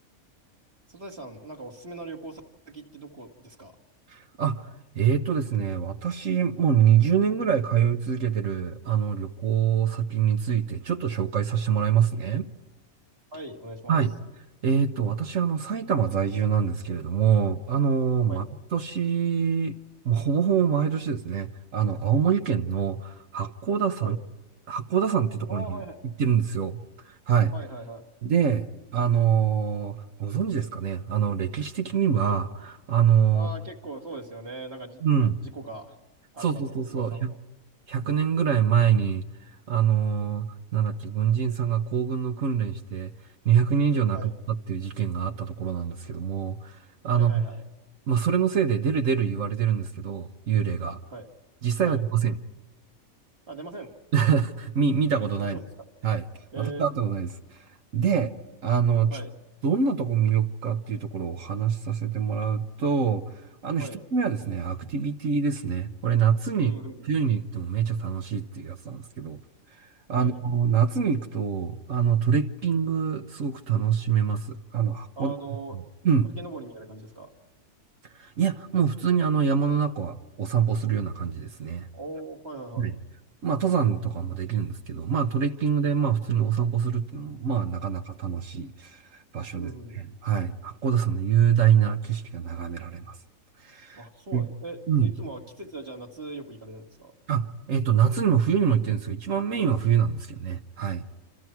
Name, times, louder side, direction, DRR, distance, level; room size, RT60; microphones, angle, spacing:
voice 1, 0.9-3.8 13.3-14.0 18.3-18.5 24.0-24.2 25.5-26.0 27.5-28.0 33.3-35.9 36.3-37.2 44.1-44.3 47.1-47.6 51.1-51.3 51.8-52.0 53.5-53.9 55.5-55.6 56.5-56.9 59.1-59.3 63.8-64.0 66.6-67.1 70.1-70.3 75.2-75.8 76.4-77.3 81.9-82.9 89.5-90.0 93.9-97.1, right 2 dB, 45° right, 1 dB, 2.7 m, -40 dB
voice 2, 4.1-4.7 4.9-12.5 13.9-14.1 14.6-18.4 18.7-19.8 20.0-24.2 24.7-25.8 26.2-27.5 28.2-33.5 35.0-35.4 36.4-37.3 37.9-39.2 39.7-43.1 43.4-47.4 48.1-51.0 51.6-52.4 54.1-55.6 56.0-56.2 56.6-57.6 57.9-58.3 58.6-59.2 59.6-66.7 67.1-69.4 70.1-75.3 76.0-76.3 78.1-81.9 82.8-82.9 83.4-89.7 90.2-93.2 93.6-94.0 94.3-94.5 94.9-95.1 97.3-101.0, right 7 dB, 65° right, 7 dB, 1.4 m, -25 dB
28.0 x 27.5 x 4.7 m, 1.1 s
omnidirectional pair, 1.5 m